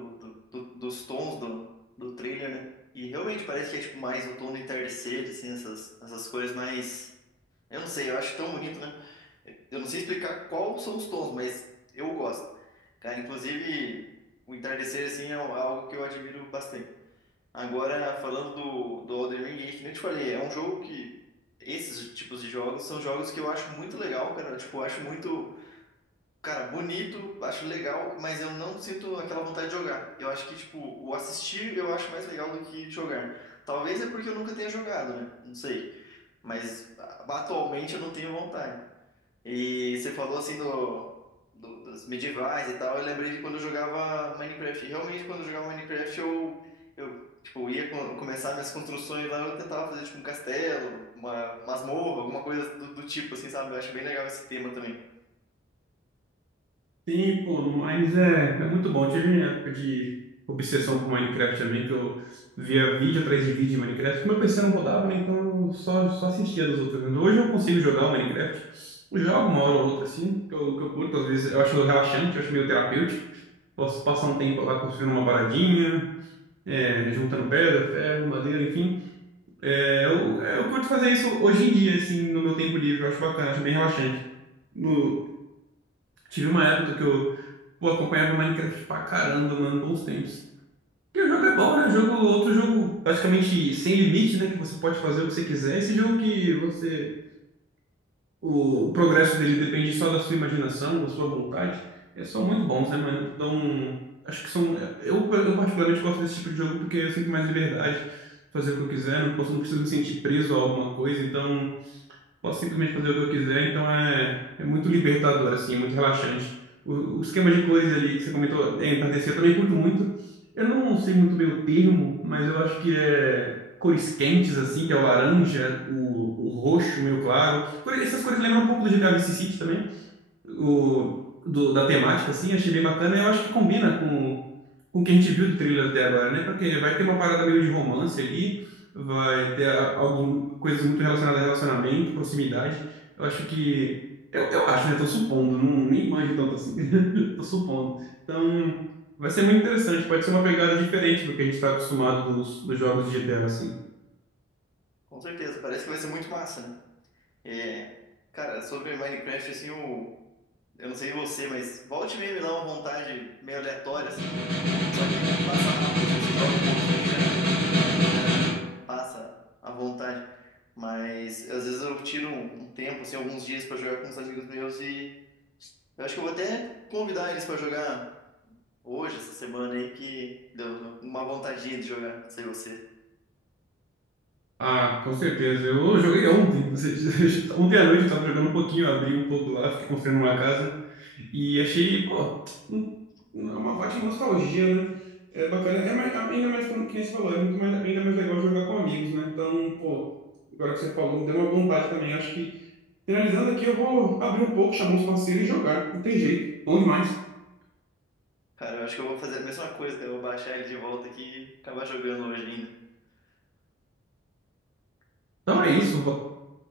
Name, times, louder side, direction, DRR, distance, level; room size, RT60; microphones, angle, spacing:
voice 1, 0.0-1.6 2.0-2.6 2.9-7.1 7.7-11.6 11.9-12.4 13.0-14.0 14.5-16.8 17.5-21.1 21.7-25.8 26.4-38.8 39.4-41.1 41.5-46.5 47.0-47.2 47.5-54.9 155.1-156.7 157.4-157.8 158.3-160.1 160.8-168.5 168.9-169.3 169.6-175.1 175.6-175.7 176.0-176.6 176.9-178.0 178.8-182.8 208.6-212.7 215.5-215.8, left 1 dB, 20° left, -2 dB, 0.6 m, -34 dB
voice 2, 57.1-60.1 60.5-73.4 73.8-76.1 76.7-79.0 79.6-84.2 84.8-85.2 86.3-87.5 87.8-90.4 91.1-97.1 98.4-101.8 102.2-103.9 104.2-111.9 112.4-116.5 116.9-120.1 120.5-130.0 130.4-131.1 131.4-134.4 134.9-138.5 138.9-143.9 144.3-147.9 148.3-148.8 149.2-153.7 184.6-192.3 192.7-192.9 193.3-194.9 195.3-200.1 200.6-202.5 203.1-207.1 215.5-216.1, right 2 dB, 70° right, 0 dB, 0.5 m, -24 dB
Snare drum, 164.0-168.7, equal, 50° right, 1.2 m, -25 dB
5.3 x 2.3 x 3.1 m, 0.94 s
head